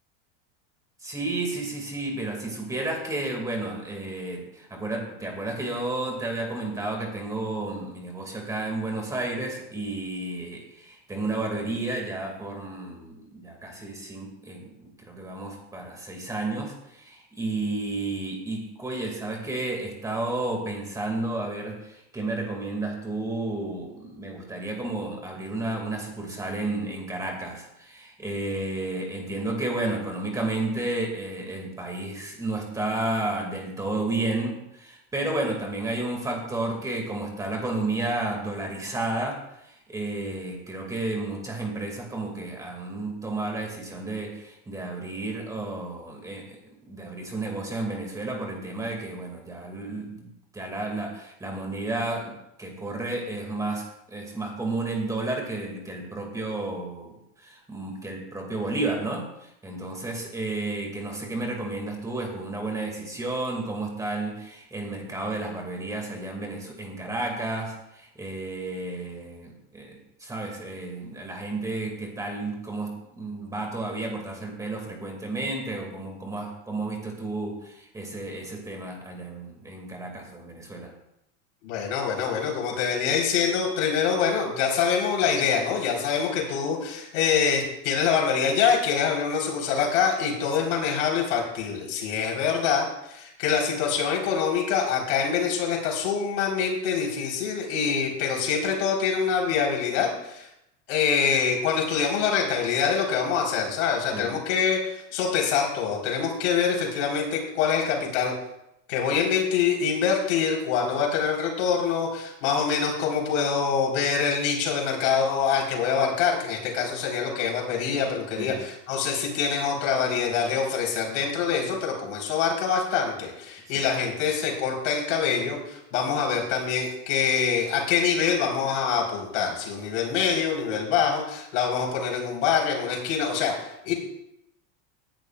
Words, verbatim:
Sí, sí, sí, sí, pero si supieras que, bueno, eh, acuerda- ¿te acuerdas que yo te había comentado que tengo mi negocio acá en Buenos Aires y tengo una barbería ya por mm, ya casi cin- eh, creo que vamos para seis años y, y oye, ¿sabes qué? He estado pensando a ver qué me recomiendas tú. Me gustaría como abrir una, una sucursal en, en Caracas. Eh, entiendo que, bueno, económicamente eh, el país no está del todo bien, pero bueno, también hay un factor que como está la economía dolarizada, eh, creo que muchas empresas como que han tomado la decisión de, de abrir o, eh, de abrir sus negocios en Venezuela por el tema de que, bueno, ya, el- ya la, la- la moneda que corre es más, es más común el dólar que, que el propio mm, que el propio Bolívar, ¿no? Entonces, eh, que no sé qué me recomiendas tú, es una buena decisión, cómo está el, el mercado de las barberías allá en, Venezu- en Caracas, eh, eh, ¿sabes? Eh, la gente, ¿qué tal, cómo va todavía a cortarse el pelo frecuentemente o cómo, cómo, has, cómo has visto tú ese, ese tema allá en, en Caracas o en Venezuela? Bueno, bueno, bueno, como te venía diciendo, primero, bueno, ya sabemos la idea, ¿no? Ya sabemos que tú eh, tienes la barbería allá y quieres abrir una sucursal acá y todo es manejable y factible. Si es verdad que la situación económica acá en Venezuela está sumamente difícil, y, pero siempre todo tiene una viabilidad eh, cuando estudiamos la rentabilidad de lo que vamos a hacer, ¿sabes? O sea, tenemos Ujú. que sopesar todo, tenemos que ver efectivamente cuál es el capital que voy a invertir, invertir, cuándo va a tener retorno, más o menos cómo puedo ver el nicho de mercado al que voy a abarcar, que en este caso sería lo que es barbería, peluquería. Ujú. No sé si tienes otra variedad de ofrecer dentro de eso, pero como eso abarca bastante y la Sí. gente se corta el cabello, vamos a ver también que, a qué nivel vamos a apuntar, si un nivel medio, un nivel bajo, la vamos a poner en un barrio, en una esquina, o sea, y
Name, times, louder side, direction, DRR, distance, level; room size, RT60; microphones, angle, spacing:
voice 1, 1.0-52.3 52.6-80.9 104.1-104.3 118.4-118.6 123.7-123.9 133.9-134.0, right 2 dB, 10° right, 1 dB, 2.3 m, -32 dB
voice 2, 81.6-100.5 100.9-108.3 108.9-133.5 133.8-133.9, left 6 dB, 85° left, -1 dB, 4.3 m, -25 dB
18.0 x 10.5 x 2.5 m, 0.82 s
supercardioid pair, 160°, 36 cm